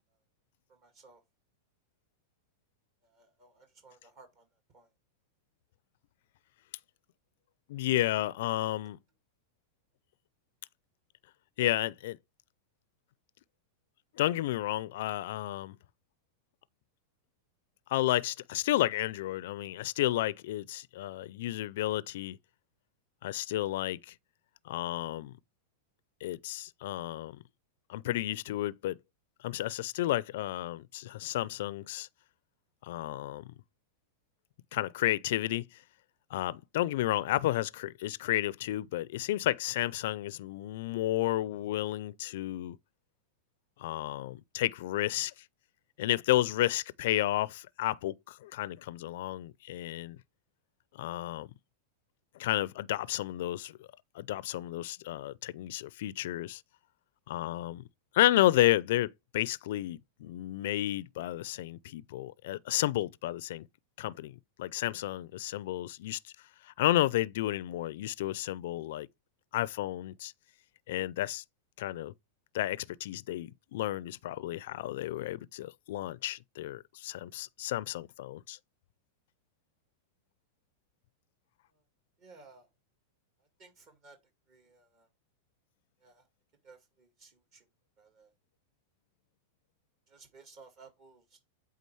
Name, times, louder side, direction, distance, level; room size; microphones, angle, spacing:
voice 1, 0.7-1.2 3.0-4.9 81.7-81.8 82.2-82.7 83.4-84.2 84.5-85.1 86.0-86.3 86.6-87.7 88.0-88.3 90.1-91.4, right 4 dB, 45° right, 1.9 m, -58 dB
voice 2, 7.7-9.0 11.6-12.2 14.1-15.8 17.9-22.4 23.2-24.1 24.6-25.3 26.2-27.3 27.9-29.0 29.4-32.1 32.8-33.5 34.7-35.8 36.3-42.8 43.8-45.4 46.0-50.2 50.9-51.5 52.3-53.9 54.1-56.6 57.3-57.8 58.1-63.7 64.0-66.3 66.6-69.1 69.5-70.3 70.9-71.4 71.8-72.1 72.5-78.6, left 15 dB, 65° left, 0.4 m, -32 dB
8.4 x 3.7 x 3.1 m
supercardioid pair, 140°, 0 cm